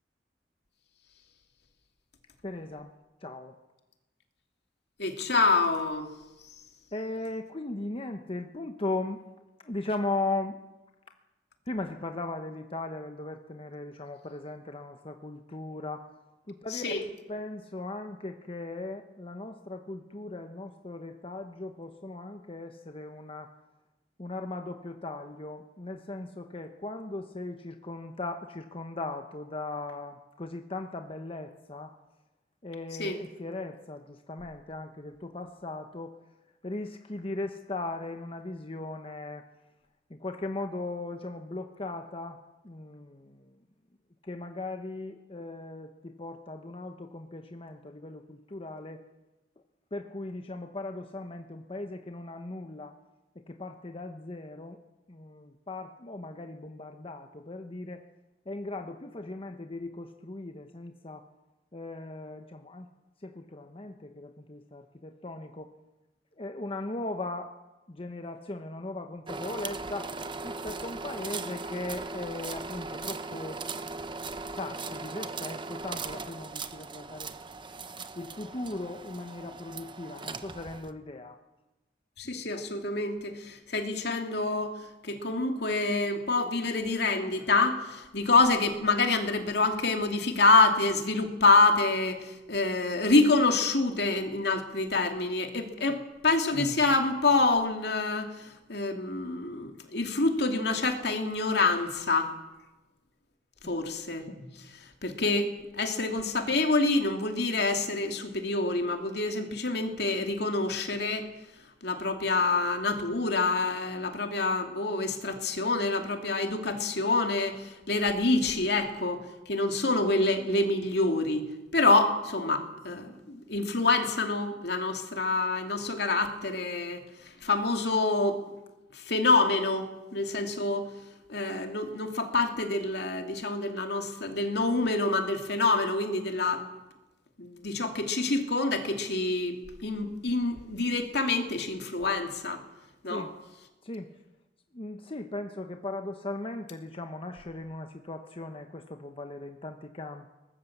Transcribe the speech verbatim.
Teresa, ciao. E ciao. E quindi niente, il punto, diciamo, prima si parlava dell'Italia, del dover tenere, diciamo, presente la nostra cultura, tuttavia io Sì, penso anche che la nostra cultura e il nostro retaggio possono anche essere una, un'arma a doppio taglio, nel senso che quando sei circonda- circondato da così tanta bellezza e, e sì, fierezza, giustamente, anche del tuo passato, rischi di restare in una visione in qualche modo, diciamo, bloccata, mh, che magari eh, ti porta ad un autocompiacimento a livello culturale, per cui, diciamo, paradossalmente un paese che non ha nulla e che parte da zero, mh, par- o magari bombardato per dire, è in grado più facilmente di ricostruire senza, eh, diciamo, an- sia culturalmente che dal punto di vista architettonico, eh, una nuova generazione, una nuova consapevolezza rispetto a un paese che è appunto troppo sazio di se stesso, tanto da più non riuscire a guardare il futuro in maniera produttiva. Non so se rendo l'idea. sì, sì, assolutamente. Stai dicendo che comunque un po' vivere di rendita, di cose che magari andrebbero anche modificate, sviluppate, eh, riconosciute in altri termini. E, e penso che sia un po' un, ehm, il frutto di una certa ignoranza. Forse, perché essere consapevoli non vuol dire essere superiori, ma vuol dire semplicemente riconoscere la propria natura, eh, la propria boh, estrazione, la propria educazione, le radici, ecco, che non sono quelle le migliori, però insomma eh, influenzano la nostra, il nostro carattere, famoso fenomeno, nel senso eh, non, non fa parte del, diciamo, della nostra, del noumeno, ma del fenomeno, quindi della, di ciò che ci circonda e che ci in- indirettamente ci influenza, Sì, no? sì, Mm, sì, penso che paradossalmente, diciamo, nascere in una situazione, questo può valere in tanti campi,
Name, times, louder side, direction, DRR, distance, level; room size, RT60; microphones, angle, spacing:
voice 1, 2.4-2.9 3.2-3.5 6.9-9.2 9.6-10.6 11.7-16.1 16.5-23.5 24.2-31.9 32.6-36.1 36.6-39.4 40.1-43.6 44.2-49.0 49.9-52.9 53.3-54.8 55.1-58.0 58.5-61.3 61.7-62.9 63.2-65.7 66.4-67.5 67.9-70.1 70.4-73.6 74.5-77.3 78.2-81.4 95.9-96.0 103.6-103.8 143.0-143.3 143.8-144.1 144.7-150.3, left 2 dB, 30° left, 6 dB, 1.0 m, -38 dB
voice 2, 5.0-6.1 16.7-17.0 33.0-33.2 82.2-102.3 103.6-104.5 105.0-111.3 111.8-119.2 119.5-121.5 121.7-127.0 127.4-128.4 128.9-130.9 131.3-136.7 137.4-139.6 139.8-142.6 143.0-143.3, left 3 dB, 65° left, 5 dB, 2.6 m, -27 dB
sound 1, 69.3-80.9, right 4 dB, 30° right, 1.0 m, -38 dB
22.5 x 19.0 x 7.3 m, 1.1 s
head